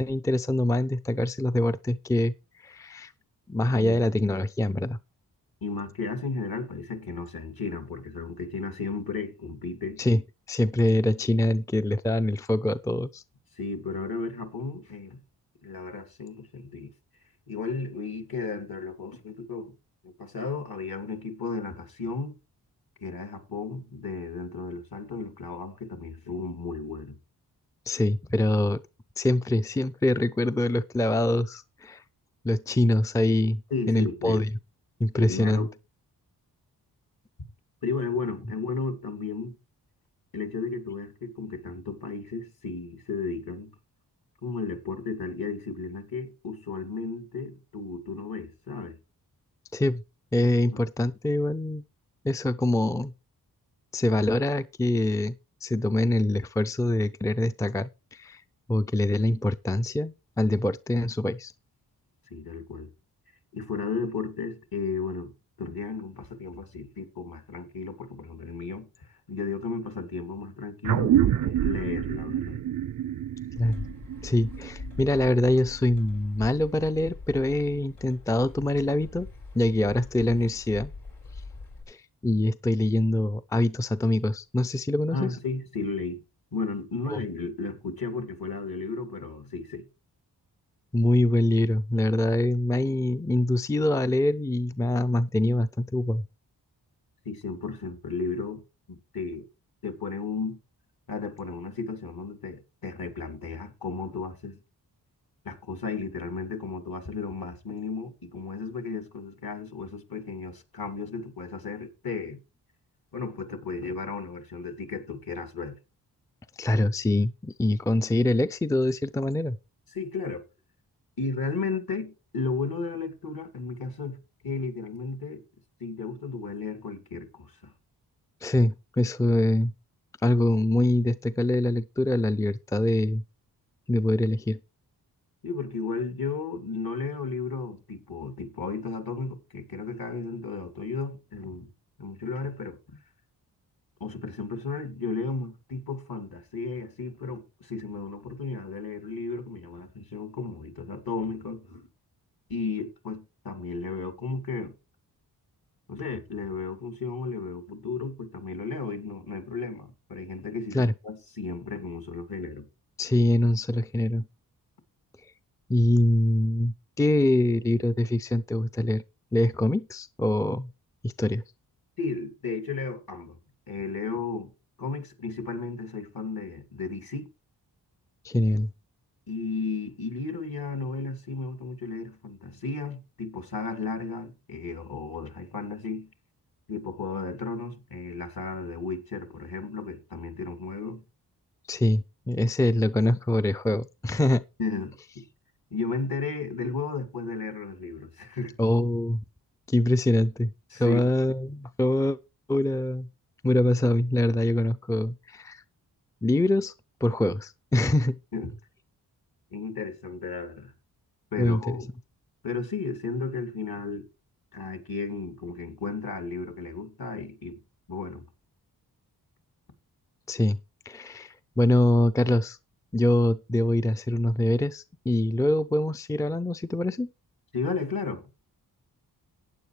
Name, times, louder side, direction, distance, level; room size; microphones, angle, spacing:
voice 1, 0.0-3.1 3.5-5.0 10.0-10.2 10.5-13.2 27.9-28.8 29.2-32.0 32.4-33.6 33.9-34.5 35.0-35.7 49.7-50.0 50.3-51.8 52.2-53.1 53.9-55.3 55.6-58.4 58.7-61.5 73.6-73.8 74.2-79.3 79.5-80.9 81.9-85.4 87.1-87.2 90.9-96.2 116.6-119.6 128.4-129.7 130.2-133.2 133.9-134.6 160.7-160.9 163.0-164.3 165.7-169.0 169.3-170.7 171.0-171.4 178.2-178.7 191.7-194.4 198.6-199.2 199.7-202.2 202.5-203.1 203.4-205.6 206.2-206.7 207.0-208.2 211.4-211.8 220.3-220.6 220.9-222.6 222.9-227.1, left 1 dB, 10° left, 0.5 m, -24 dB
voice 2, 5.6-10.0 13.6-15.2 15.6-16.9 17.5-19.7 20.0-22.4 23.0-27.1 33.7-34.4 35.1-35.7 37.8-39.5 40.3-43.7 44.4-49.0 50.7-50.8 62.3-62.9 63.5-65.3 65.6-68.9 69.3-72.6 85.1-86.2 86.5-89.9 97.2-98.6 98.9-99.5 99.8-100.6 101.1-104.6 105.4-112.4 113.1-115.8 119.9-120.4 121.2-124.2 124.4-125.4 125.8-127.7 135.4-141.7 142.0-142.8 144.0-151.9 152.5-154.7 155.9-162.7 172.0-173.4 173.7-174.5 174.8-177.3 179.3-186.1 186.7-191.0 194.6-195.2 195.7-198.6 200.7-201.0 208.3-208.5 209.5-210.7 211.3-211.8 212.4-214.1 214.5-217.6 217.9-218.2 227.5-228.2, left 4 dB, 60° left, 2.6 m, -34 dB
sound 1, 70.8-75.7, right 11 dB, 50° right, 0.5 m, -27 dB
sound 2, 73.5-81.8, left 3 dB, 85° left, 4.2 m, -43 dB
15.0 x 9.1 x 3.3 m
cardioid pair, 55°, 40 cm